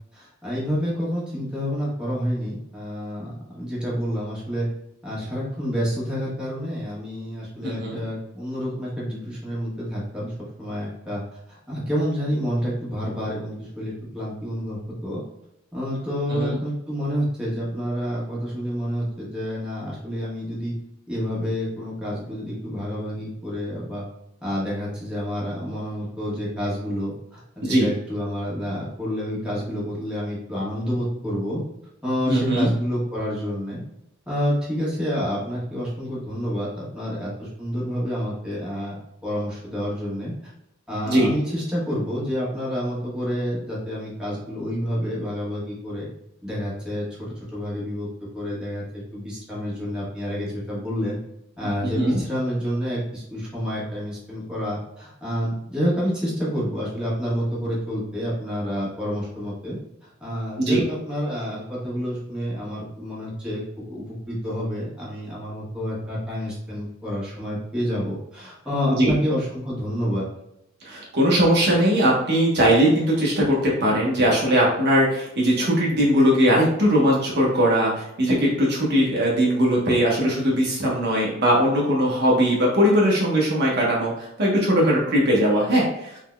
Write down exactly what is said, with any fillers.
আ এভাবে কখনো চিন্তা ভাবনা করা হয়নি। আ যেটা বললাম আসলে আ সারাক্ষণ ব্যস্ত থাকার কারণে আমি আসলে হুম, হুম। একটা অন্যরকম একটা ডিপ্রেশন এর মধ্যে থাকতাম। সবসময় একটা আ কেমন জানি মনটা একটু ভার-ভার এবং কি শরীরে একটু ক্লান্তি অনুভব হতো। আ তো হুম, হুম। এখন একটু মনে হচ্ছে যে আপনার আ কথা শুনে মনে হচ্ছে যে না আসলেই আমি যদি এভাবে কোন কাজগুলো যদি একটু ভাগাভাগি করে বা আ দেখা যাচ্ছে যে আমার মনোমতো যে কাজগুলো জি। যেটা একটু আমার আ করলে ওই কাজগুলো করলে আমি একটু আনন্দ বোধ করব। আ হুম, সে হুম। কাজগুলো করার জন্যে। আ ঠিক আছে, আপনাকে অসংখ্য ধন্যবাদ। আপনার এত সুন্দরভাবে আমাকে আ পরামর্শ দেওয়ার জন্যে। আ জি। আমি চেষ্টা করব যে আপনার আ মতো করে যাতে আমি কাজগুলো ওইভাবে ভাগাভাগি করে দেখা যাচ্ছে ছোট, ছোট ভাগে বিভক্ত করে দেখা যাচ্ছে একটু বিশ্রামের জন্য আপনি এর আগে যেটা বললেন আ হুম, যে হুম। বিশ্রামের জন্যে কিছু সময় টাইম স্পেন্ড করা। আ যাই হোক আমি চেষ্টা করব আসলে আপনার মতো করে চলতে আপনার আ পরামর্শ মতে। আ যাই জি। হোক আপনার আ কথাগুলো শুনে আমার মনে হচ্ছে খুব উপকৃত হবে। আমি আমার মতো একটা টাইম স্পেন্ড করার সময় পেয়ে যাব। আ জি। আপনাকে অসংখ্য ধন্যবাদ। কোনো সমস্যা নেই। আপনি চাইলেই কিন্তু চেষ্টা করতে পারেন যে আসলে আপনার এই যে ছুটির দিনগুলোকে আরেকটু রোমাঞ্চকর করা, নিজেকে একটু ছুটির অ্যা দিনগুলোতে আসলে শুধু বিশ্রাম নয় বা অন্য কোনো হবি বা পরিবারের সঙ্গে সময় কাটানো বা একটু ছোটখাটো ট্রিপে যাওয়া, হ্যাঁ?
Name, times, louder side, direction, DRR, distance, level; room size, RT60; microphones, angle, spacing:
voice 1, 0.1-4.7 5.0-11.2 11.5-15.2 15.7-20.7 21.1-24.0 24.4-31.6 32.0-33.8 34.3-38.9 39.2-40.3 40.9-46.1 46.4-48.1 48.3-51.2 51.6-59.8 60.2-63.6 63.9-70.2, equal, 5° right, -7 dB, 1.3 m, -28 dB
voice 2, 7.6-8.0 16.3-16.6 27.6-27.9 32.3-32.7 41.1-41.3 51.8-52.2 60.6-60.8 68.9-69.1 70.8-86.2, equal, 55° right, -4 dB, 1.0 m, -20 dB
3.7 x 3.6 x 2.2 m, 0.83 s
head